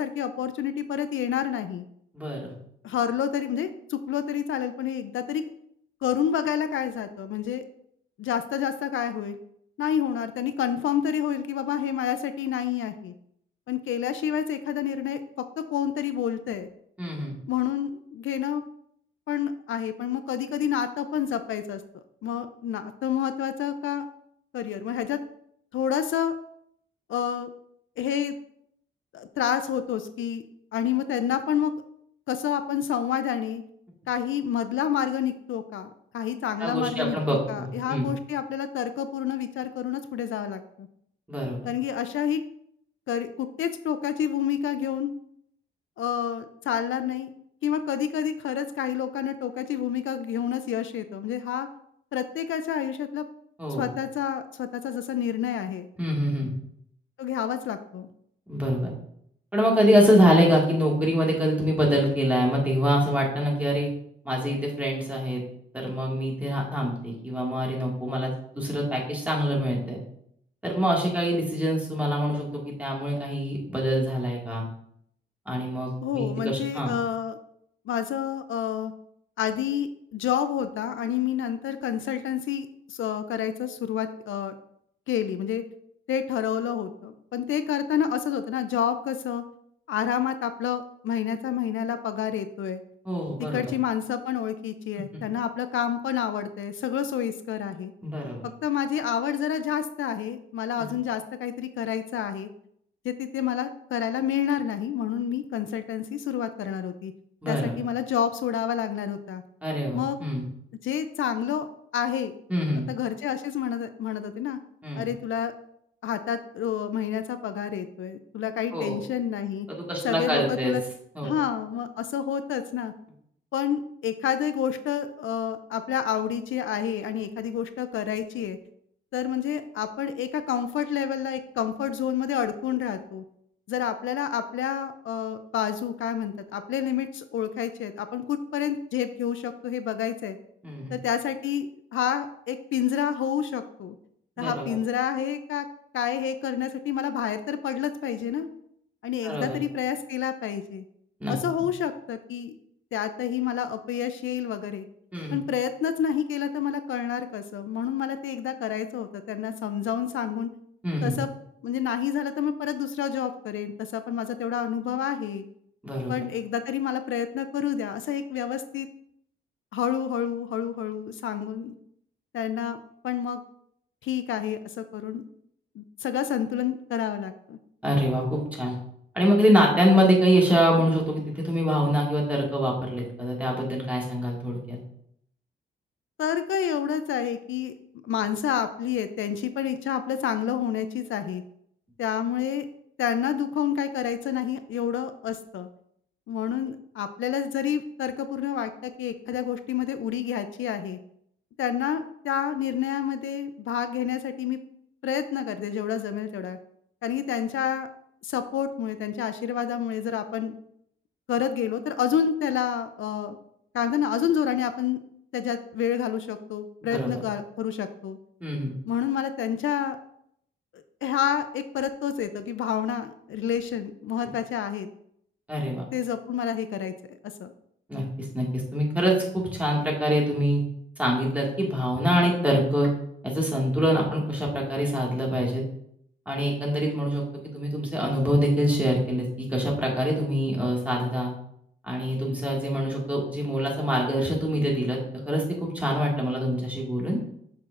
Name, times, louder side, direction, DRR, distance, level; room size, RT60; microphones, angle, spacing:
voice 1, 0.0-1.8 2.8-5.4 6.0-7.6 8.2-9.4 9.8-13.1 13.7-15.2 15.6-16.7 17.5-18.6 19.3-21.8 22.2-24.1 24.5-25.2 25.7-26.3 27.1-27.5 28.0-28.3 29.1-30.4 30.7-31.7 32.3-33.6 34.1-40.9 41.6-42.4 43.1-45.1 46.0-47.3 47.6-51.7 52.1-53.2 53.8-55.9 57.2-58.1 76.0-77.4 77.9-78.9 79.4-84.5 85.1-85.6 86.1-89.4 89.9-92.8 93.4-97.9 98.6-102.5 103.0-107.1 107.5-109.4 109.9-110.2 110.8-111.7 111.9-112.3 112.9-114.6 115.0-115.5 116.0-119.7 120.0-120.8 121.2-122.9 123.5-128.6 129.1-133.2 133.7-140.4 140.9-144.0 144.4-145.7 145.9-148.5 149.0-150.8 151.3-152.5 152.9-154.9 155.3-160.5 161.0-161.3 161.6-165.4 166.1-168.9 169.7-171.7 172.3-172.8 173.0-173.4 174.0-175.2 175.8-177.6 186.2-187.7 188.0-191.4 192.0-192.7 193.0-195.7 196.3-201.0 201.6-204.6 205.0-206.6 207.0-207.9 208.2-210.5 211.3-213.4 213.7-215.0 215.3-218.2 218.9-220.0 221.0-224.9 225.9-226.9 227.4-227.5, left 9 dB, 70° left, 11 dB, 0.4 m, -29 dB
voice 2, 2.1-2.5 17.0-17.4 36.6-38.1 41.3-41.6 53.6-53.9 56.0-56.5 58.5-58.9 59.5-63.9 64.3-65.4 65.7-70.0 70.6-74.7 75.5-77.0 93.1-93.6 98.0-98.5 100.8-100.9 107.4-107.8 109.6-110.4 112.5-112.9 114.8-115.1 118.7-119.0 119.9-120.7 121.2-121.3 140.6-140.9 144.4-144.8 149.2-149.6 151.2-151.4 155.1-155.4 160.8-161.2 165.8-166.1 177.8-178.7 179.1-184.8 216.9-217.1 218.4-218.7 225.5-225.8 227.9-228.0 228.3-230.6 231.0-232.9 233.2-235.6 236.3-241.3 241.8-245.0 245.3-247.2, equal, 5° right, -2 dB, 1.8 m, -25 dB
7.1 x 5.8 x 2.5 m, 0.70 s
cardioid pair, 110°, 21 cm